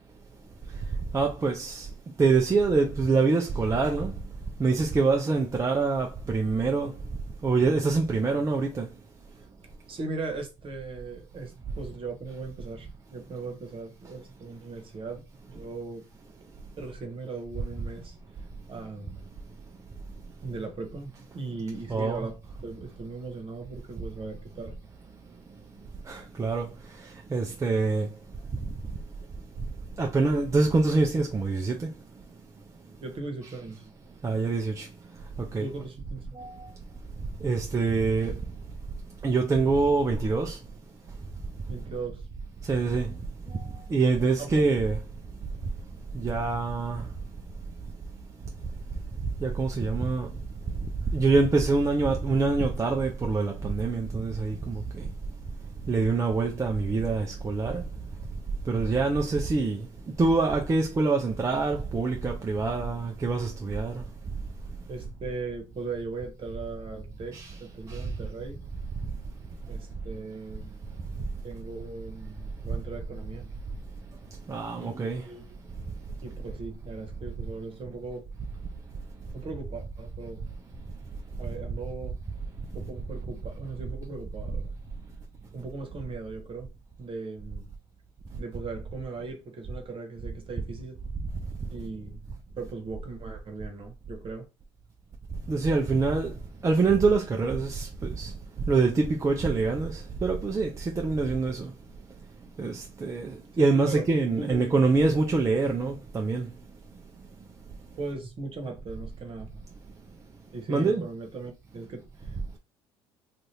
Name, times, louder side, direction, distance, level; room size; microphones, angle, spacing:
voice 1, 1.1-1.9 2.2-4.1 4.6-6.9 7.4-8.9 21.9-22.3 26.1-26.7 27.3-28.1 30.0-31.9 34.2-34.9 35.4-35.7 36.3-36.5 37.4-38.3 39.2-40.6 42.7-43.1 43.9-45.0 46.1-47.0 49.4-50.3 51.1-55.1 55.9-57.8 58.7-59.9 60.2-64.0 67.3-67.5 67.9-68.0 74.5-75.2 95.5-96.3 96.6-98.3 98.7-101.7 102.6-106.5 110.7-111.0, right 3 dB, 25° right, 0.5 m, -25 dB
voice 2, 9.9-16.1 16.8-18.1 18.7-19.2 20.4-22.3 22.6-24.8 33.0-33.8 35.6-36.3 41.7-42.3 44.4-44.5 64.9-68.6 69.7-70.7 71.4-73.5 74.7-75.4 76.2-78.3 79.3-80.4 81.4-82.2 82.7-84.7 85.5-86.7 87.0-87.7 88.4-91.0 91.7-92.2 92.6-94.5 103.6-104.1 104.4-104.8 107.9-109.5 110.5-112.6, right 3 dB, 45° right, 1.1 m, -38 dB
2.6 x 2.5 x 3.2 m
hypercardioid pair, 70°, 13 cm